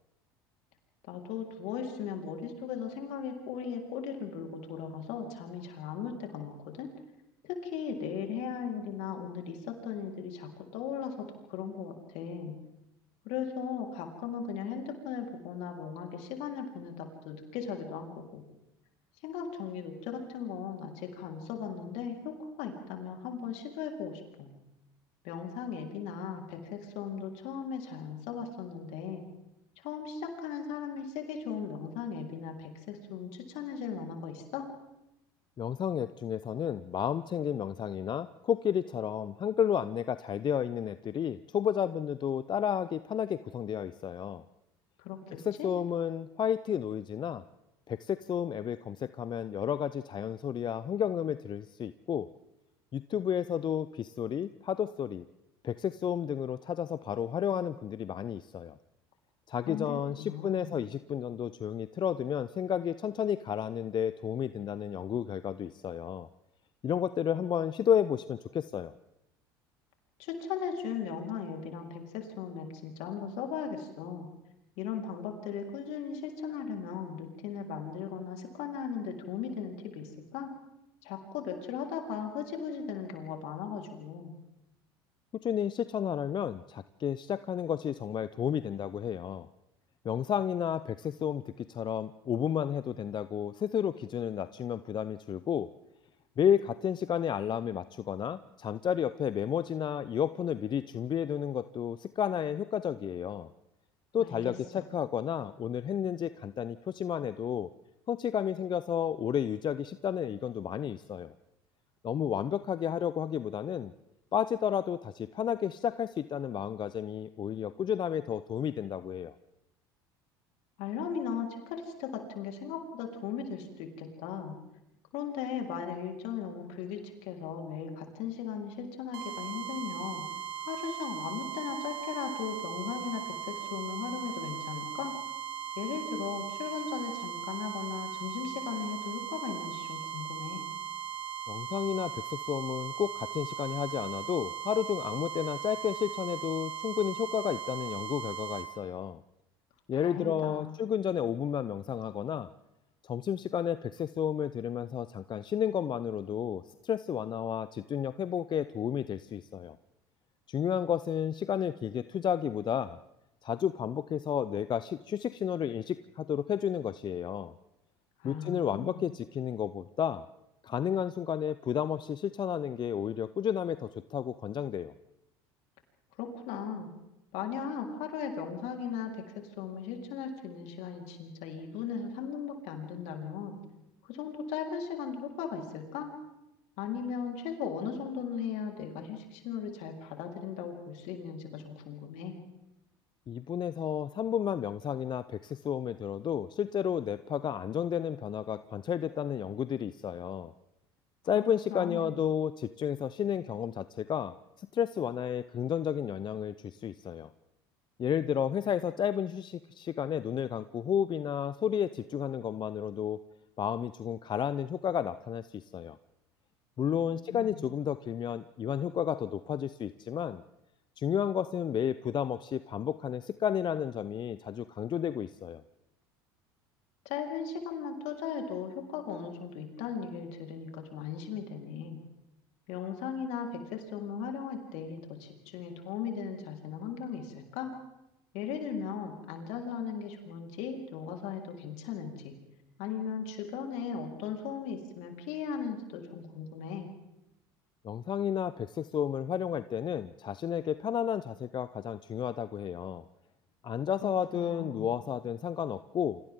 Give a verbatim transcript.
나도 누워있으면 머릿속에서 생각이 꼬리에 꼬리를 물고 돌아가서 잠이 잘 안 올 때가 많거든? 특히 내일 해야 할 일이나 오늘 있었던 일들이 자꾸 떠올라서 더 그런 것 같아. 그래서 가끔은 그냥 핸드폰을 보거나 멍하게 시간을 보내다가도 늦게 자기도 하고. 생각 정리 노트 같은 건 아직 안 써봤는데 효과가 있다면 한번 시도해보고 싶어. 명상 앱이나 백색 소음도 처음에 잘 안 써봤었는데 처음 시작하는 사람이 쓰기 좋은 명상 앱이나 백색 소음 추천해줄 만한 거 있어? 명상 앱 중에서는 마음챙김 명상이나 코끼리처럼 한글로 안내가 잘 되어 있는 앱들이 초보자분들도 따라하기 편하게 구성되어 있어요. 백색 그렇겠지? 소음은 화이트 노이즈나 백색 소음 앱을 검색하면 여러 가지 자연 소리와 환경음을 들을 수 있고, 유튜브에서도 빗소리, 파도 소리, 백색 소음 등으로 찾아서 바로 활용하는 분들이 많이 있어요. 자기 그런 게 전 십 분에서 있구나. 이십 분 정도 조용히 틀어두면 생각이 천천히 가라앉는 데 도움이 된다는 연구 결과도 있어요. 이런 것들을 한번 시도해 보시면 좋겠어요. 추천해준 명상 앱이랑 백색 소음 앱 진짜 한번 써봐야겠어. 이런 방법들을 꾸준히 실천하려면 루틴을 만들거나 습관화하는 데 도움이 되는 팁이 있을까? 자꾸 며칠 하다가 흐지부지 되는 경우가 많아가지고. 꾸준히 실천하려면 작게 시작하는 것이 정말 도움이 된다고 해요. 명상이나 백색 소음 듣기처럼 오 분만 해도 된다고 스스로 기준을 낮추면 부담이 줄고, 매일 같은 시간에 알람을 맞추거나 잠자리 옆에 메모지나 이어폰을 미리 준비해 두는 것도 습관화에 효과적이에요. 또 달력에 알겠어. 체크하거나 오늘 했는지 간단히 표시만 해도 성취감이 생겨서 오래 유지하기 쉽다는 의견도 많이 있어요. 너무 완벽하게 하려고 하기보다는 빠지더라도 다시 편하게 시작할 수 있다는 마음가짐이 오히려 꾸준함에 더 도움이 된다고 해요. 알람이나 체크리스트 같은 게 생각보다 도움이 될 수도 있겠다. 그런데 만약 일정이 너무 불규칙해서 매일 같은 시간에 실천하기가 힘들면 하루 중 아무 때나 짧게라도 명상이나 백색 소음을 활용해도 괜찮을까? 예를 들어 출근 전에 잠깐 하거나 점심시간에 해도 효과가 있는지 좀 궁금해. 명상이나 백색 소음은 꼭 같은 시간에 하지 않아도 하루 중 아무 때나 짧게 실천해도 충분히 효과가 있다는 연구 결과가 있어요. 예를 들어 다행이다. 출근 전에 오 분만 명상하거나 점심시간에 백색 소음을 들으면서 잠깐 쉬는 것만으로도 스트레스 완화와 집중력 회복에 도움이 될 수 있어요. 중요한 것은 시간을 길게 투자하기보다 자주 반복해서 뇌가 시- 휴식 신호를 인식하도록 해주는 것이에요. 루틴을 아. 완벽히 지키는 것보다 가능한 순간에 부담 없이 실천하는 게 오히려 꾸준함에 더 좋다고 권장돼요. 그렇구나. 만약 하루에 명상이나 백색 소음을 실천할 수 있는 시간이 진짜 이 분에서 삼 분밖에 안 된다면 그 정도 짧은 시간도 효과가 있을까? 아니면 최소 어느 정도는 해야 내가 휴식 신호를 잘 받아들인다고 볼 수 있는지가 좀 궁금해. 이 분에서 삼 분만 명상이나 백색 소음을 들어도 실제로 뇌파가 안정되는 변화가 관찰됐다는 연구들이 있어요. 짧은 그렇구나. 시간이어도 집중해서 쉬는 경험 자체가 스트레스 완화에 긍정적인 영향을 줄 수 있어요. 예를 들어 회사에서 짧은 휴식 시간에 눈을 감고 호흡이나 소리에 집중하는 것만으로도 마음이 조금 가라앉는 효과가 나타날 수 있어요. 물론 시간이 음. 조금 더 길면 이완 효과가 더 높아질 수 있지만, 중요한 것은 매일 부담 없이 반복하는 습관이라는 점이 자주 강조되고 있어요. 짧은 시간만 투자해도 효과가 어느 정도 있다는 얘기를 들으니까 좀 안심이 되네. 명상이나 백색소음을 활용할 때 더 집중에 도움이 되는 자세나 환경이 있을까? 예를 들면 앉아서 하는 게 좋은지, 누워서 해도 괜찮은지, 아니면 주변에 어떤 소음이 있으면 피해야 하는지도 좀 궁금해. 영상이나 백색 소음을 활용할 때는 자신에게 편안한 자세가 가장 중요하다고 해요. 앉아서 하든 그렇구나. 누워서 하든 상관없고,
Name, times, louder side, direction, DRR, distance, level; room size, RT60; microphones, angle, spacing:
voice 1, 1.1-6.9 7.5-12.5 13.2-18.4 19.2-24.5 25.2-29.2 29.8-34.7 45.0-45.7 59.7-60.7 70.2-74.3 74.8-80.5 81.0-84.3 104.2-104.4 104.7-104.8 120.8-124.6 125.1-130.2 130.6-135.1 135.8-140.6 149.9-150.7 168.2-169.0 176.2-176.9 177.3-179.2 179.6-183.6 184.0-186.1 186.8-192.4 201.3-201.4 201.7-202.2 216.9-217.6 227.0-232.0 232.7-237.7 238.3-242.3 242.8-246.9 254.0-254.9, left 7 dB, 65° left, 2 dB, 4.1 m, -37 dB
voice 2, 35.6-44.4 45.3-47.4 47.9-52.3 52.9-55.2 55.6-58.8 59.5-66.3 66.8-68.9 85.4-89.5 90.0-95.7 96.4-103.5 104.1-107.7 108.1-111.3 112.0-113.9 114.3-119.3 141.5-149.2 149.9-152.5 153.0-159.8 160.5-163.0 163.4-167.5 168.2-170.3 170.6-174.9 193.3-200.5 201.2-207.3 208.0-213.2 213.6-216.0 216.8-220.4 221.0-225.6 247.8-253.0 253.6-256.2, left 9 dB, 35° left, 14 dB, 0.7 m, -32 dB
sound 1, 129.1-148.7, right 8 dB, 80° right, 5.4 m, -39 dB
29.5 x 26.0 x 3.8 m, 0.90 s
hypercardioid pair, 70°, 13 cm